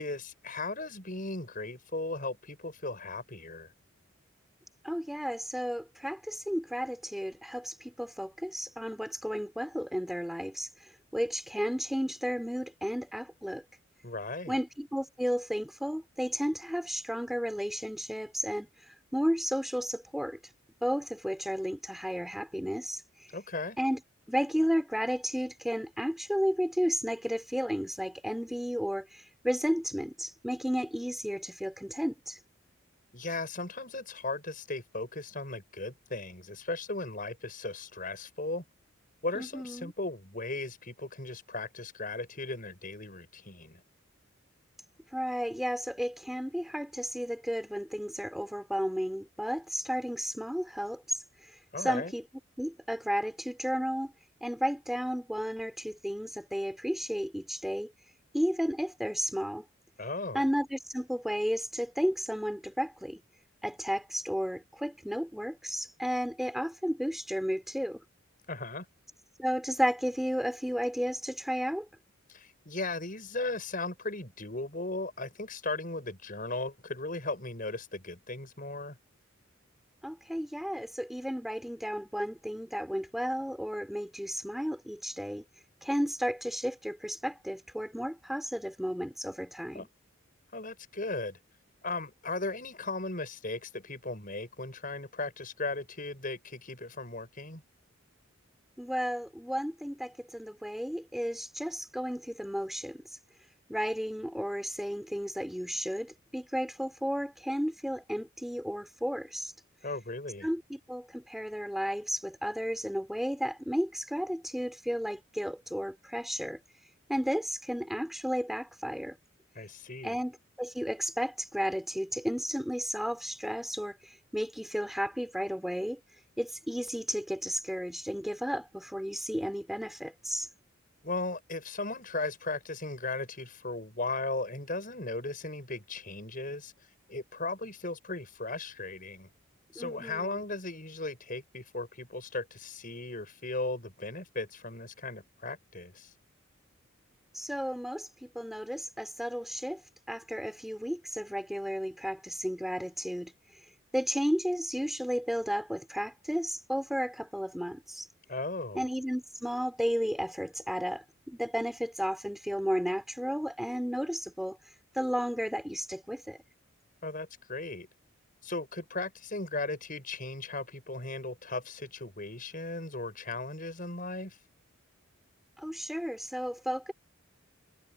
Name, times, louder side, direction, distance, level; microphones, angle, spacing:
voice 1, 0.0-3.7 14.0-14.6 23.3-23.8 33.1-38.6 39.2-43.8 51.7-52.1 60.0-60.5 68.5-68.9 72.3-79.0 89.7-89.9 90.5-91.4 91.8-97.6 109.8-110.5 119.6-120.2 131.0-136.7 137.1-139.3 139.7-146.1 158.3-158.8 167.0-167.9 168.4-174.4, left 2 dB, 40° left, 7.3 m, -37 dB
voice 2, 4.8-13.6 14.5-20.4 20.8-23.4 23.8-24.0 24.3-32.4 39.3-39.9 45.1-52.2 52.6-54.1 54.4-57.9 58.3-59.7 60.3-63.2 63.6-68.0 69.4-71.9 80.0-85.4 85.8-89.9 98.8-103.0 103.7-109.5 110.4-116.6 117.1-119.2 120.0-126.0 126.4-130.5 139.7-140.4 147.3-149.8 150.1-153.6 153.9-158.1 158.7-164.6 164.9-166.4 175.6-176.9, equal, ahead, 3.2 m, -33 dB
head